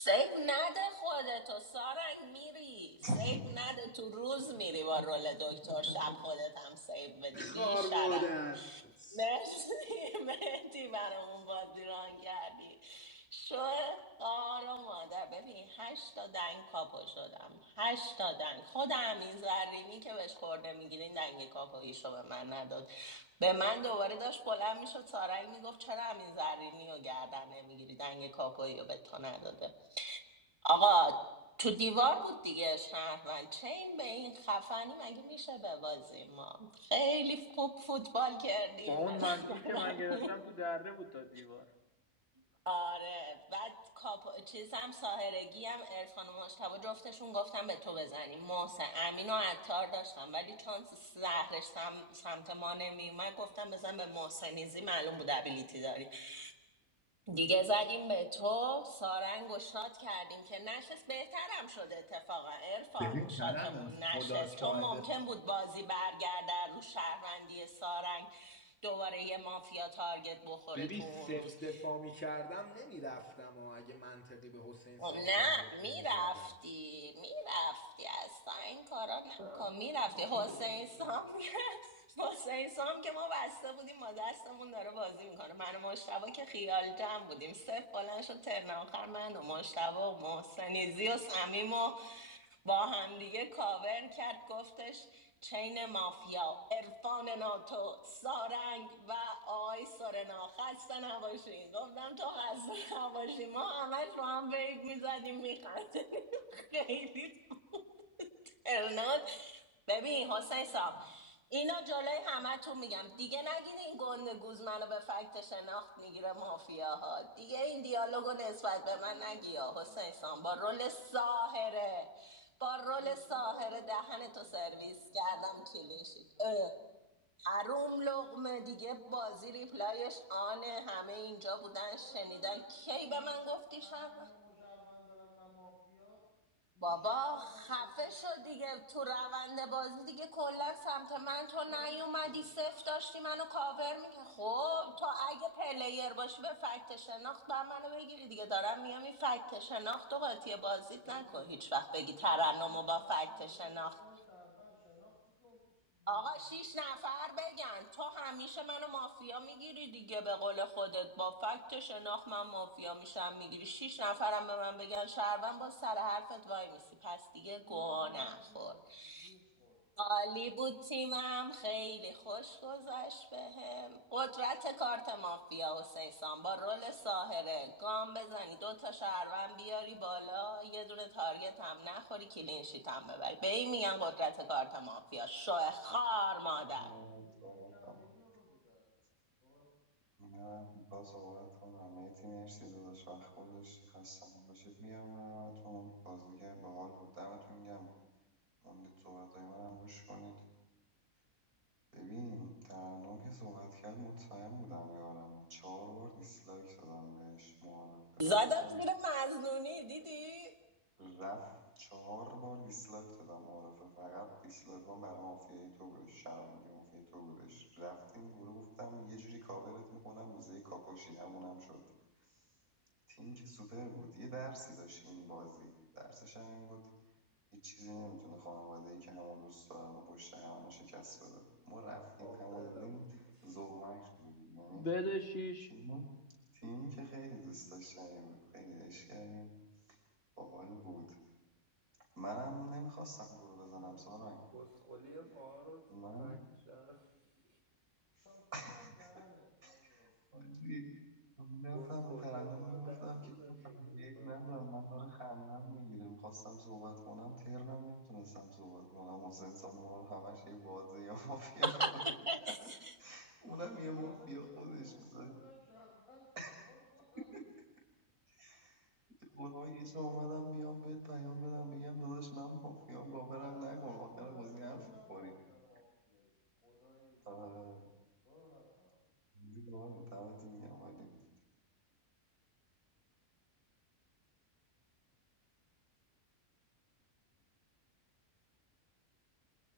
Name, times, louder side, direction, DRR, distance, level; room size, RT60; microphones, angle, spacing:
voice 1, 0.0-8.3 9.1-30.2 30.6-31.1 31.6-40.3 42.7-56.5 57.3-71.5 75.0-81.8 82.2-107.3 108.6-109.6 109.9-126.1 126.4-126.7 127.4-134.3 136.8-153.9 156.1-169.3 170.0-186.9 208.2-210.5 261.6-261.7 262.3-262.6, right 1 dB, 20° right, 4 dB, 1.9 m, -38 dB
voice 2, 3.0-3.6 4.9-5.0 5.6-6.1 186.7-187.7 190.2-197.9 198.6-200.3 201.9-208.7 211.0-221.8 222.2-222.4 223.1-226.8 227.6-233.1 233.4-234.9 235.7-236.1 236.6-239.5 239.9-240.0 240.4-241.0 242.2-244.4 245.9-246.4 248.5-249.2 249.6-250.8 251.4-253.2 253.5-262.1 262.4-262.5 263.0-265.3 266.4-266.5 267.1-267.2 268.3-268.7 269.3-274.8 275.1-275.3 277.3-277.9 279.3-281.2, right 1 dB, 75° right, 2 dB, 6.5 m, -47 dB
voice 3, 7.3-9.2 63.0-65.1 70.7-75.5 76.1-76.5, equal, 5° left, 1 dB, 2.7 m, -40 dB
voice 4, 38.9-41.6 234.7-235.7, left 2 dB, 40° left, 4 dB, 2.2 m, -38 dB
voice 5, 79.3-79.7 80.1-81.2 142.2-142.5 232.2-233.6 244.5-245.8 246.2-247.6 251.7-254.6, right 2 dB, 55° right, 1 dB, 5.6 m, -53 dB
voice 6, 110.1-110.8 118.9-120.5 123.0-126.6 131.9-133.5 133.8-136.3 136.7-138.1 140.2-140.7 141.0-141.1 141.7-145.0 151.0-151.6 152.0-156.5 167.6-170.0 186.9-189.0 189.4-189.9 243.6-244.4 248.1-250.1 263.4-266.3 266.6-267.3 273.4-276.4 276.6-277.5 278.2-279.1, left 2 dB, 70° left, -2 dB, 6.5 m, -60 dB
28.5 x 27.0 x 4.8 m, 0.99 s
omnidirectional pair, 1.6 m